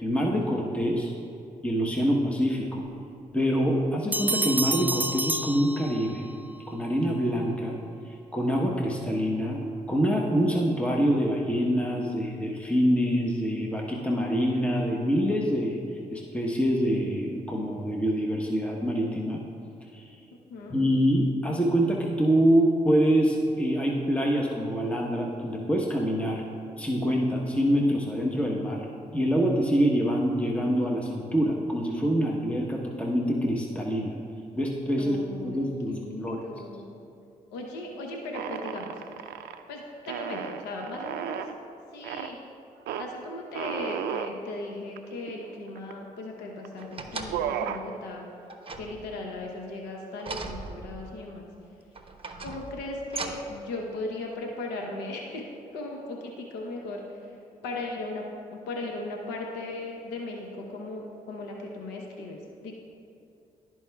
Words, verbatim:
el mar de Cortés y el océano Pacífico. Pero haz de cuenta que el mar de Cortés es como un Caribe, con arena blanca, con agua cristalina, con una, un santuario de ballenas, de delfines, de vaquita marina, de miles de especies de, como de biodiversidad marítima. Y haz de cuenta que tú puedes, eh, hay playas como Balandra, donde puedes caminar cincuenta, cien metros adentro del mar y el agua te sigue llevando, llegando a la cintura, como si fuera una alberca totalmente cristalina. Ves peces de tus colores. Oye, oye, pero pues digamos, pues te comento, o sea, más o menos, sí, así como te, te, te dije que el clima, pues acá es bastante frío en Bogotá, que literal a veces llega hasta los cinco grados y demás. ¿Cómo crees que yo podría prepararme como un poquitico mejor para ir a una, para ir a una parte de México como, como la que tú me describes? Di-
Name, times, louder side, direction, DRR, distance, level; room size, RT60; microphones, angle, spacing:
voice 1, 0.0-1.1 1.6-2.9 3.3-6.3 6.7-7.8 8.0-15.8 16.1-19.4 19.9-20.1 20.7-26.4 26.8-28.9 29.1-34.2 34.6-36.5, equal, 5° left, -1 dB, 0.9 m, -25 dB
sound 1, 4.1-6.4, right 2 dB, 10° right, 0.4 m, -29 dB
voice 2, 35.0-36.9 37.5-39.0 39.4-41.5 41.9-42.4 43.0-48.2 48.7-51.5 52.4-57.4 57.6-62.7, left 2 dB, 85° left, 1 dB, 0.8 m, -37 dB
sound 2, 38.3-39.6 40.0-41.6 42.0-42.3 42.9-43.0 43.5-44.3 45.0-45.1 45.3-46.0 46.6-46.8 47.1-47.8, right 9 dB, 75° right, 0.4 m, -33 dB
sound 3, 46.8-47.6 48.5-49.4 50.2-51.2 51.9-53.6 54.3-54.4, right 3 dB, 35° right, 0.8 m, -39 dB
12.0 x 4.6 x 2.3 m, 2.6 s
hypercardioid pair, 40°, 17 cm